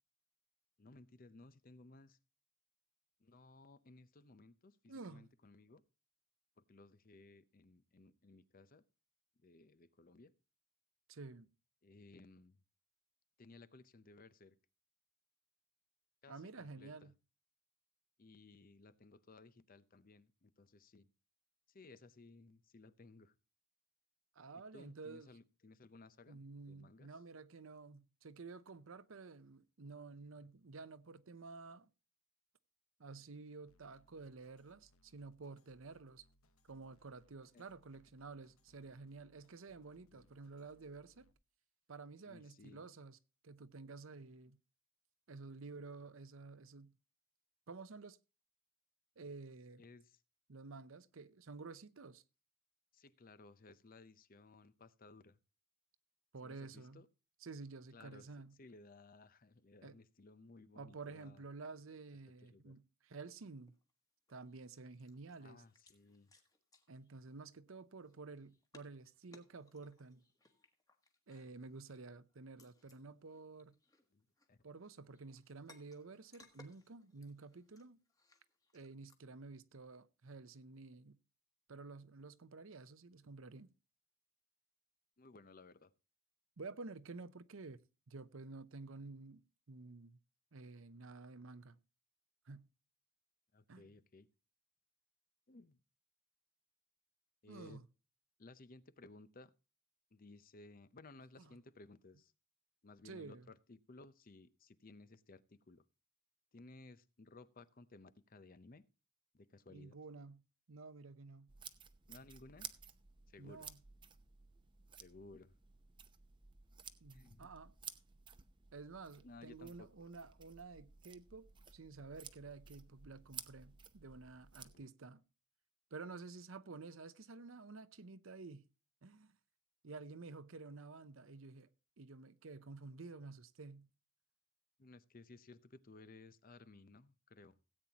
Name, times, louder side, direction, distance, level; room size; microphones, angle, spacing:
voice 1, 0.8-2.2 3.2-5.8 6.6-8.8 9.4-10.3 11.8-12.6 13.4-14.6 16.2-17.1 18.2-21.1 21.7-23.3 24.7-26.4 26.7-27.2 37.5-37.7 40.1-40.3 42.2-42.8 49.8-50.2 52.9-55.4 56.4-57.1 57.9-58.3 58.6-61.5 62.4-62.8 65.3-66.3 74.1-74.6 85.2-85.9 93.5-94.3 95.5-95.8 97.4-97.8 98.4-99.5 100.1-102.3 102.8-105.9 106.5-108.8 109.3-110.0 112.1-112.7 113.3-113.7 115.0-115.5 117.1-117.5 119.2-120.1 124.6-124.9 134.8-137.6, left 3 dB, 40° left, 0.7 m, -59 dB
voice 2, 4.9-5.3 11.1-11.5 16.3-17.1 24.4-25.3 26.3-31.9 33.0-36.3 36.6-41.3 41.9-43.2 43.4-44.6 45.3-47.0 47.7-48.2 49.2-49.8 50.5-52.2 56.3-57.0 57.4-58.5 59.8-60.0 60.8-63.7 64.3-65.6 66.9-70.2 71.3-73.8 74.6-78.0 78.7-81.2 81.7-83.7 86.6-87.8 88.1-90.2 90.5-91.8 92.5-92.7 93.7-93.8 97.5-97.8 103.0-103.5 109.7-110.4 110.7-111.5 113.4-113.8 117.0-117.7 118.7-125.2 125.9-128.7 129.0-129.3 129.8-131.7 132.0-133.9, right 3 dB, 70° right, 0.7 m, -51 dB
sound 1, 33.7-41.3, left 1 dB, 90° left, 1.0 m, -73 dB
sound 2, 63.5-63.9 64.3-64.6 64.9-67.6 68.0-73.0 73.3-79.2, left 2 dB, 15° left, 1.4 m, -67 dB
sound 3, 111.5-124.8, right 7 dB, 25° right, 0.7 m, -55 dB
17.0 x 8.8 x 2.9 m
head